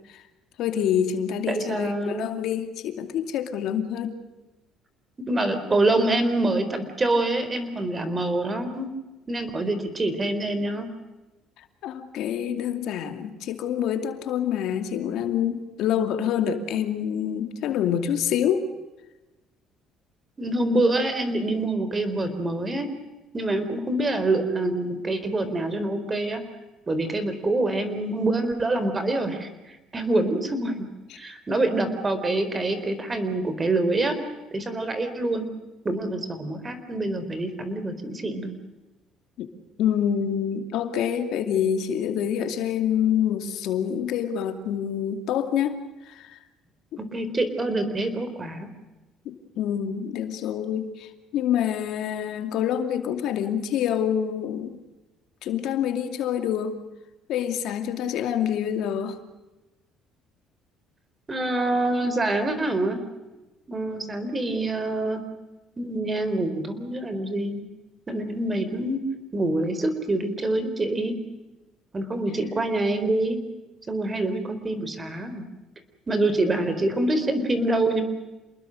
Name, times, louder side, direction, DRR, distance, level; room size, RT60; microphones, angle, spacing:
voice 1, 0.6-4.2 11.8-18.7 39.4-39.5 39.8-45.8 46.1-46.4 46.9-47.0 49.3-54.8 55.4-56.7 57.3-59.2, left 9 dB, 70° left, 7 dB, 2.6 m, -26 dB
voice 2, 1.5-2.3 5.3-8.9 9.3-10.9 20.4-22.9 23.3-26.4 26.9-30.9 31.2-34.2 34.5-35.5 35.8-38.5 47.1-48.7 61.3-63.0 63.7-65.2 65.8-67.6 68.1-69.0 69.3-71.2 71.9-73.4 73.9-75.4 76.1-78.0, right 2 dB, 20° right, 10 dB, 4.2 m, -26 dB
28.5 x 21.0 x 6.5 m, 1.1 s
cardioid pair, 115°, 0 cm